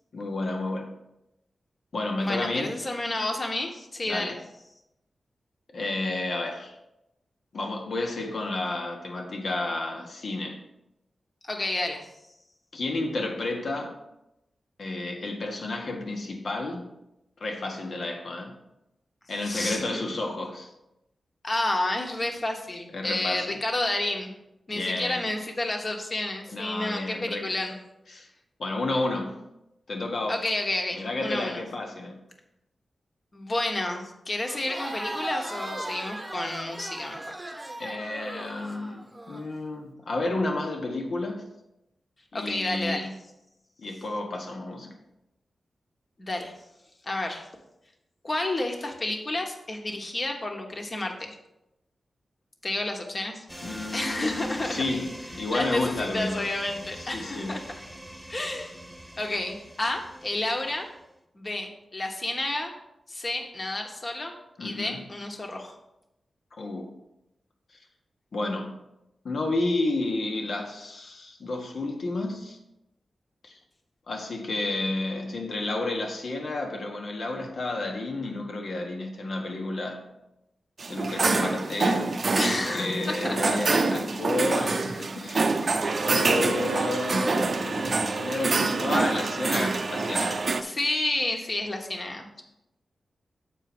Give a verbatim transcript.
Muy buena, muy buena. Bueno, me toca Bueno, a ¿quieres mí. hacerme una voz a mí? Sí, dale. Dale. Eh, a ver. Vamos, voy a seguir con la temática cine. Ok, dale. ¿Quién interpreta eh, el personaje principal? Re fácil te la dejo, ¿eh? En El secreto de sus ojos. Ah, es re fácil. Es re Eh, fácil. Ricardo Darín. Ni siquiera Bien. necesito las opciones. Sí, No, no, qué bien, re- peliculón. Bueno, uno a uno. Te toca a Ok, vos. ok, ok. Mirá que te Uno la a dejé uno. fácil, ¿eh? Bueno, ¿querés seguir con películas o seguimos con música mejor? Eh, mm, a ver, una más de películas Ok, dale, y, dale. y después pasamos a música. Dale. A ver. ¿Cuál de estas películas es dirigida por Lucrecia Martel? ¿Te digo las opciones? Mm, Sí, igual Las me gusta el necesitas, obviamente. Sí, sí. Ok. A. El Aura. B. La Ciénaga. C. Nadar solo. Y D. Ujú. Un oso rojo. Uh, Bueno, no vi las dos últimas, así que estoy entre Laura y la Ciénaga, pero bueno, en Laura estaba Darín y no creo que Darín esté en una película de Lucrecia Martel. Eh, ah, la Ciénaga, la Ciénaga. Sí, sí, es La Ciénaga.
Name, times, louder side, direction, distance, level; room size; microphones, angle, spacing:
voice 1, 0.1-0.9 1.9-2.8 4.1-4.4 5.7-6.8 7.5-10.6 12.7-13.9 14.8-16.8 17.4-18.5 19.3-20.7 22.9-23.6 24.7-25.2 26.5-27.5 28.1-28.3 28.6-29.4 29.9-30.4 30.9-32.2 37.8-41.4 42.3-43.1 43.8-44.9 53.6-56.4 57.0-57.5 64.6-65.0 66.6-66.9 68.3-68.7 69.2-72.6 73.4-73.5 74.1-80.0 80.9-85.7 86.0-90.4, left 2 dB, 65° left, 1.4 m, -31 dB
voice 2, 2.2-4.4 11.4-12.0 19.4-20.0 21.4-24.3 24.7-27.7 30.3-31.6 33.3-37.2 42.3-43.1 46.2-46.5 47.0-47.5 48.2-51.1 52.6-53.4 53.9-54.8 55.5-57.6 58.3-58.7 59.2-60.9 61.3-62.7 63.1-64.3 64.6-65.8 82.3-84.0 90.6-92.4, left 2 dB, 40° left, 1.4 m, -30 dB
Crowd, 34.5-39.4, right 1 dB, 20° right, 0.9 m, -37 dB
sound 1, 53.5-61.1, equal, ahead, 1.4 m, -43 dB
sound 2, 80.8-90.6, right 3 dB, 55° right, 0.6 m, -26 dB
7.8 x 4.5 x 6.1 m
wide cardioid pair, 85°, 0 cm